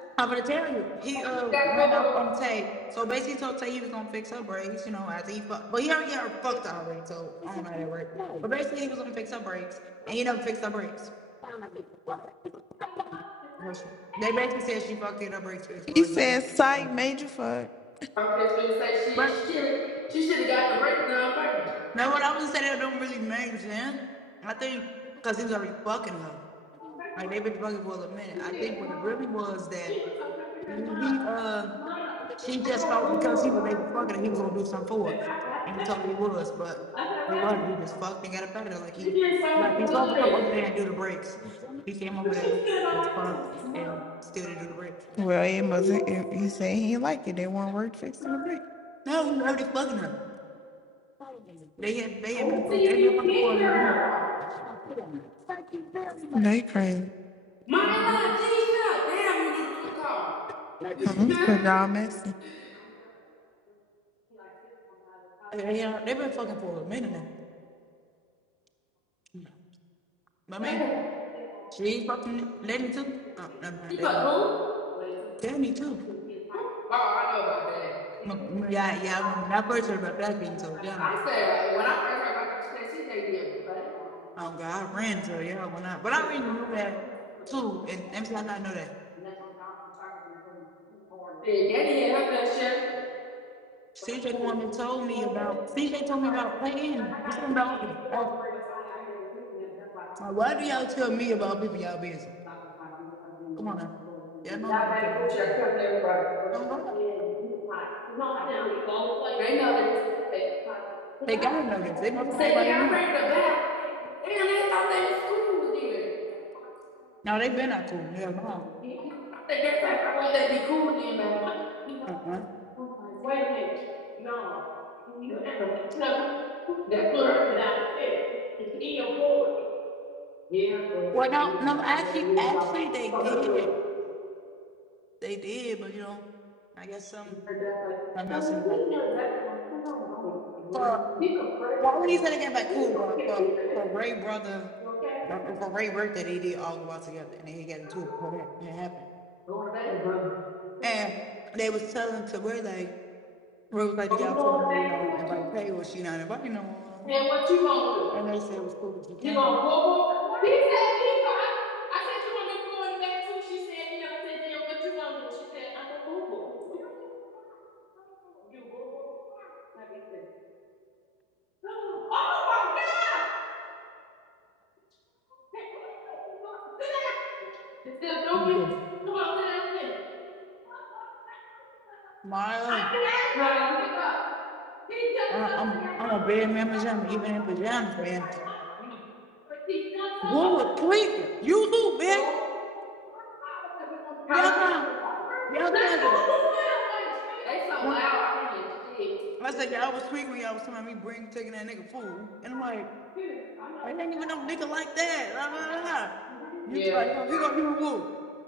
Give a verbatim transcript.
I'm gonna tell you. He uh went up on Tay. So basically told Tay he was gonna fix her braids, you know, after he fucked. But he already got her fucked already, so I don't know how that works. But basically he was gonna fix her braids. And he never fixed her braids. They basically said she fucked in her braids. He said psych major fuck. Okay, but she she should have got the braids done first. No, what I was saying, that don't really make sense. I think because he was already fucking her. Like they've been fucking for a minute. I think what it really was that he uh she just thought because he was they were fucking and he was gonna do something for her. And he told me he was, but he wasn't. He just fucked and got up out of there. Like he like he supposed to come over there and do the breaks. He came over there and fucked and still didn't do the breaks. Well, it wasn't it, he said he didn't like it. They weren't worth fixing the break. No, he was already fucking her. They had they had been fucking for her. They crazy. My God, damn, you need to call. Because y'all messy. Yeah, they've been fucking for a minute now. But man, she fucking Lenny too. Oh, never mind. You fuck who? Danny too. Oh, I know about that. Yeah, yeah, when I first heard about that being so dumb. I said, when I first heard about that, she said, yeah, but. Oh, God, I ran to her, yeah, when I, but I really knew that too, and M C I not know that. Hey, Daddy ain't up that shit. C J woman told me about, C J told me about playing. What's about it? Oh. Why do y'all tell me about people y'all busy? Come on now. Y'all know that. They know this. They gotta know this. They must say they bring the back. Damn, they thought they was cool again. No, they been not cool. Yeah, no. They like, I want that to be cool again, man. Uh-huh. Wait a minute. No. You have no. That put her without it. It's in your board. Yeah. Well, no, no, actually, actually, they did. They did, but you know, I guess some. I'm not saying for well, he said they get back cool, but for, for Ray brother, for Ray birthday, they did all go out together, and then he got into it. It happened. And they was telling to Ray like, Ray was like, y'all told me, you know, invite Pay, was she not inviting no one? And what you gonna do? And they said it was cool that you came. You gonna go? He said, he I said, you want me to go in the back too? She said, you know, said, yeah, what you gonna do? She said, I'm gonna go. You go. Like I said. Oh my God! It's still doing it. Come on, sit down there. Marlon. I'm, I'm a bed in pajamas, even in pajamas, man. Whoa, Cleveland. You too, bitch. Y'all come. Y'all come. They so loud. I said, y'all was tweaking when y'all was telling me bring taking that nigga food. And I'm like, I ain't even no nigga like that. Blah, blah, blah. You yeah. Like, you gonna do a woo.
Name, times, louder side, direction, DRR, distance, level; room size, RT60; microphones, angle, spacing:
voice 1, 0.2-8.1 8.4-9.7 10.1-10.9 13.6-13.8 14.2-16.4 16.8-16.9 19.1-19.3 21.9-24.1 24.4-24.8 25.2-26.4 27.2-29.9 30.7-31.7 32.4-35.1 35.7-36.8 37.3-39.1 39.6-41.6 41.9-42.6 42.9-43.3 43.7-44.0 44.3-44.9 49.0-50.1 51.8-53.9 57.8-58.2 65.5-67.3 69.3-69.5 70.5-70.8 71.7-74.2 75.4-76.0 78.2-81.1 84.4-87.0 87.5-88.9 94.0-98.3 100.2-102.2 103.6-103.9 104.4-105.5 106.5-107.0 111.3-113.0 117.2-118.6 122.1-122.5 131.1-133.7 135.2-136.2 136.8-137.4 138.1-138.8 140.7-141.0 141.8-143.5 143.7-144.7 145.3-148.9 150.8-151.2 151.5-152.9 153.7-157.2 158.1-159.5 178.3-178.7 182.2-182.8 185.3-188.3 190.2-192.3 194.3-194.8 195.5-196.2 197.8-198.0 199.4-202.8 203.8-206.1 206.7-208.0, right 1 dB, 5° right, 2 dB, 1.0 m, -31 dB
voice 2, 1.5-2.1 12.8-13.2 13.6-13.8 14.1-14.4 18.2-19.7 20.1-21.6 26.8-27.4 28.3-29.1 29.9-31.1 31.8-32.2 32.7-34.3 35.0-35.9 36.9-37.5 39.0-40.4 42.2-44.0 44.4-44.8 45.6-46.1 46.4-46.5 48.2-48.5 49.1-49.3 52.4-54.3 57.7-60.3 61.0-61.5 62.4-63.1 64.3-64.5 65.1-65.6 67.0-67.1 70.6-71.0 71.3-72.0 73.5-73.6 73.9-74.5 74.9-75.4 76.1-76.6 76.9-77.9 78.2-78.5 79.2-79.4 79.8-79.9 80.5-84.2 84.9-85.2 86.1-86.5 87.5-87.6 89.2-90.6 90.9-92.8 94.3-94.5 95.0-95.5 95.9-96.4 96.8-97.4 97.7-97.8 98.1-100.2 102.4-103.7 104.1-106.6 106.9-109.9 110.3-110.9 111.2-111.5 111.9-116.1 116.6-116.7 118.8-121.5 121.9-122.1 122.8-123.7 124.2-124.6 125.1-126.2 126.7-128.2 128.6-129.6 130.5-131.7 132.0-132.7 133.1-133.7 137.3-138.0 138.3-141.8 142.7-143.8 144.8-145.3 147.8-148.4 149.5-150.3 150.8-150.9 154.1-155.2 157.0-158.1 158.5-158.6 159.2-161.6 161.9-167.1 167.3-167.4 168.0-168.1 168.4-169.5 169.7-170.2 171.6-173.2 175.5-177.1 177.8-178.7 179.1-179.9 180.7-182.1 182.7-184.2 184.9-186.3 186.7-187.5 188.0-189.0 189.5-190.5 192.1-192.3 193.1-194.6 195.0-199.1 199.5-199.6 202.0-202.7 203.2-204.6 205.5-205.8 206.3-207.0 207.3-207.5, left 2 dB, 60° left, -6 dB, 2.6 m, -28 dB
voice 3, 7.5-7.9 8.1-8.5 10.1-10.2 11.4-12.3 13.0-13.2 15.9-17.7 26.8-27.0 28.4-28.6 30.8-30.9 32.4-32.5 39.0-39.1 41.6-41.8 43.3-43.6 45.2-48.6 51.2-51.9 54.6-57.1 59.8-59.9 60.8-62.3, left 4 dB, 15° left, 15 dB, 0.5 m, -29 dB
13.5 x 5.7 x 9.1 m, 2.5 s
hypercardioid pair, 110°, 0 cm